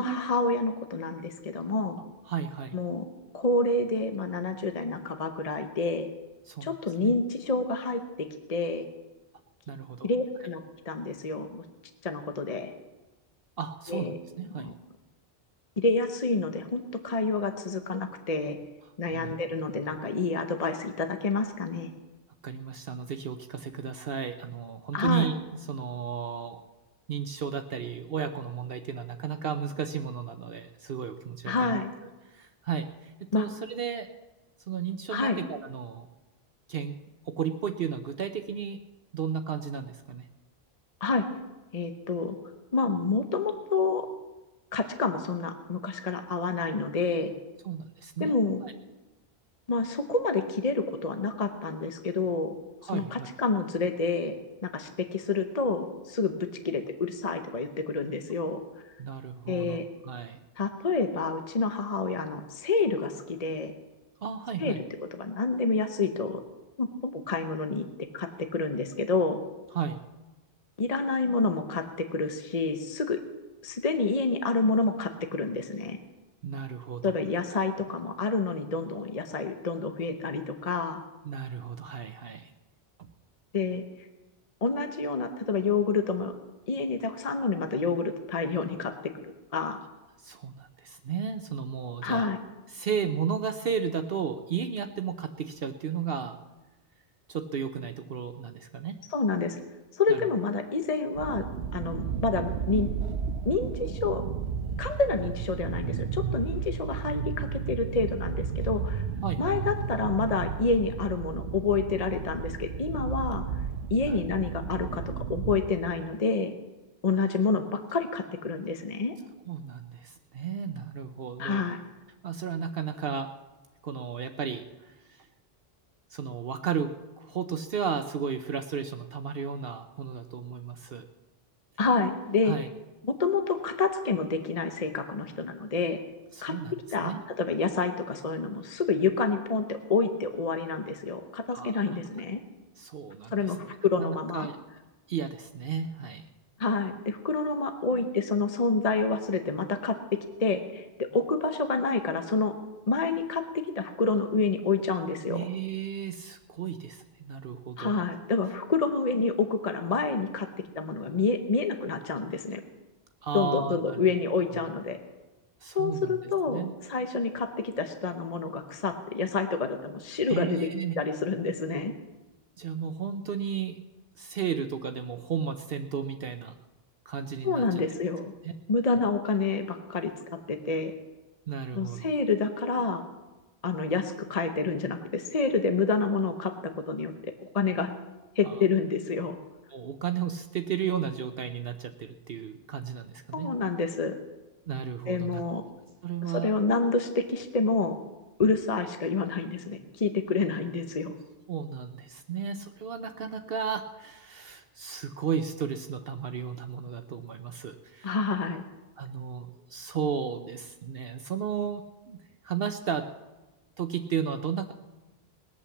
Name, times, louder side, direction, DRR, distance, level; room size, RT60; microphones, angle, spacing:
voice 1, 0.0-2.0 2.7-3.1 3.3-6.1 6.6-8.9 10.0-10.6 10.9-11.6 12.0-12.7 13.9-14.2 14.6-14.7 15.8-18.6 19.0-21.9 24.9-25.3 31.5-31.9 33.3-33.5 35.1-35.4 41.0-41.3 41.7-42.4 42.7-44.1 44.7-47.3 48.2-48.6 49.7-52.5 52.9-54.4 54.6-58.9 59.5-59.9 60.6-63.7 64.6-66.4 66.8-67.9 68.1-69.4 70.8-73.2 73.6-76.0 77.0-81.0 83.5-83.8 84.6-86.3 86.7-88.9 89.5-89.8 92.0-92.4 99.1-99.6 99.9-101.4 101.7-102.9 103.5-104.2 104.8-109.1 109.4-113.4 113.9-115.0 115.3-116.5 117.0-119.2 121.4-121.8 131.8-132.5 133.0-136.0 136.4-136.6 136.9-142.4 143.3-144.5 146.6-150.0 150.4-152.5 152.9-155.5 157.8-160.5 160.8-162.6 163.3-165.0 165.7-170.7 171.0-171.9 177.4-178.3 178.7-180.1 180.5-180.9 181.7-183.0 183.6-186.5 186.9-187.1 187.5-187.9 188.4-189.4 193.3-194.2 195.1-195.6 196.3-198.0 198.4-201.1 208.0-208.6, left 4 dB, 40° left, 7 dB, 0.9 m, -28 dB
voice 2, 2.3-2.8 6.5-6.7 7.0-7.1 9.7-10.1 13.6-14.7 19.1-19.3 22.4-25.4 25.7-26.6 27.1-31.7 32.3-34.1 34.7-36.1 36.7-37.0 37.2-38.8 39.1-40.3 47.6-48.7 52.8-53.3 59.0-59.8 60.0-60.4 64.2-64.8 69.7-70.0 76.4-77.2 77.5-77.6 81.2-82.5 90.2-92.3 92.7-96.4 97.3-99.0 100.1-100.2 109.2-109.6 114.0-114.2 119.5-121.6 122.2-123.3 123.8-125.3 126.1-131.0 132.4-132.7 136.3-136.7 137.0-137.2 141.5-142.0 142.8-143.5 144.0-144.6 145.1-146.2 155.3-157.9 163.2-164.0 164.5-164.6 165.6-166.2 166.5-166.7 170.3-171.0 172.6-173.8 174.2-176.6 177.1-177.6 178.4-178.5 181.5-182.1 188.4-188.5 189.7-193.5 194.7-195.4 196.0-196.5 201.5-208.2 209.0-213.1 213.8-214.7, right 7 dB, 65° right, 7 dB, 0.9 m, -33 dB
sound 1, 101.1-115.6, right 7 dB, 85° right, 1.0 m, -33 dB
20.0 x 8.6 x 7.2 m, 1.1 s
omnidirectional pair, 1.1 m